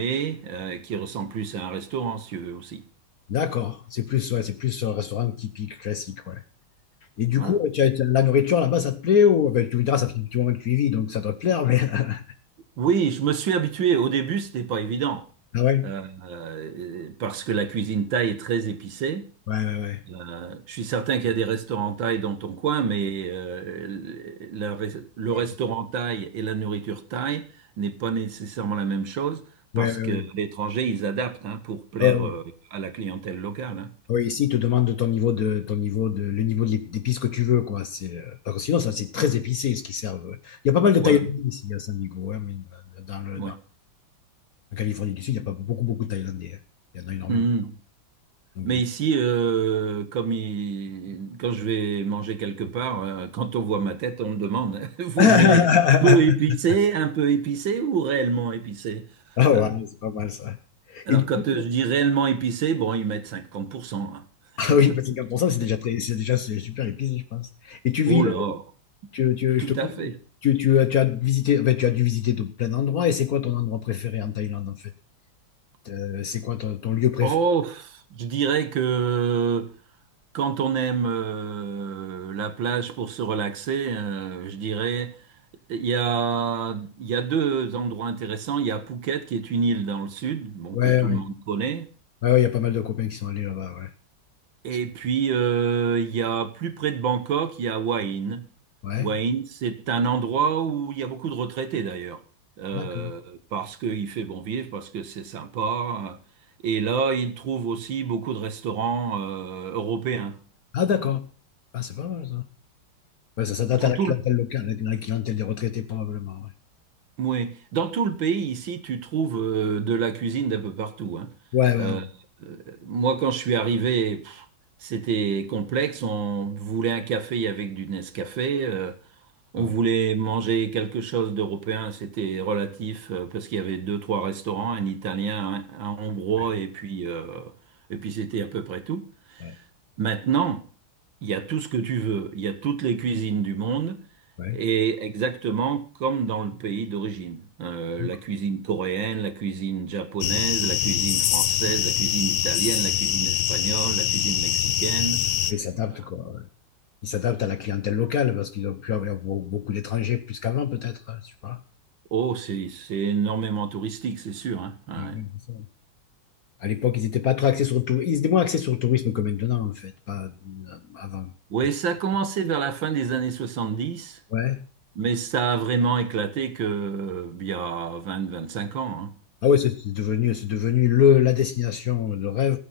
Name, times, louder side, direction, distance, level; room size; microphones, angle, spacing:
voice 1, 0.0-2.8 7.3-7.6 12.8-15.2 15.8-19.3 20.1-27.5 27.8-29.4 29.8-32.4 32.7-33.9 41.0-41.3 43.3-43.6 47.3-47.7 48.6-55.6 56.0-59.1 59.5-59.7 61.1-64.2 68.1-68.6 69.0-69.1 69.6-70.1 77.2-79.7 80.3-85.1 85.7-91.9 94.6-98.4 99.0-102.2 102.6-106.2 106.6-110.4 111.0-111.1 113.7-114.1 117.2-121.3 121.8-122.0 122.4-124.5 124.8-129.0 129.5-137.5 137.9-139.4 140.0-140.6 141.2-144.0 144.5-155.2 162.1-165.2 171.5-174.2 175.0-179.2, right 6 dB, 70° right, 1.9 m, -27 dB
voice 2, 3.3-6.4 7.2-12.2 15.5-15.9 19.5-20.0 25.3-25.4 29.7-30.3 32.0-32.3 34.1-43.5 44.7-46.6 46.9-47.4 48.6-48.7 55.2-56.4 59.4-60.6 60.9-61.6 64.6-68.4 69.1-70.1 70.4-74.8 75.9-77.3 90.7-91.2 92.2-93.9 98.8-99.1 102.7-103.1 110.7-111.3 111.7-112.4 113.4-116.5 121.5-122.0 129.6-129.7 139.4-139.6 144.4-144.6 148.0-148.1 155.5-156.5 157.0-161.6 165.0-165.7 166.6-171.3 174.3-174.6 179.4-182.6, left 9 dB, 55° left, 1.1 m, -24 dB
sound 1, 150.2-155.5, left 12 dB, 75° left, 1.5 m, -24 dB
15.5 x 8.4 x 5.7 m
omnidirectional pair, 2.2 m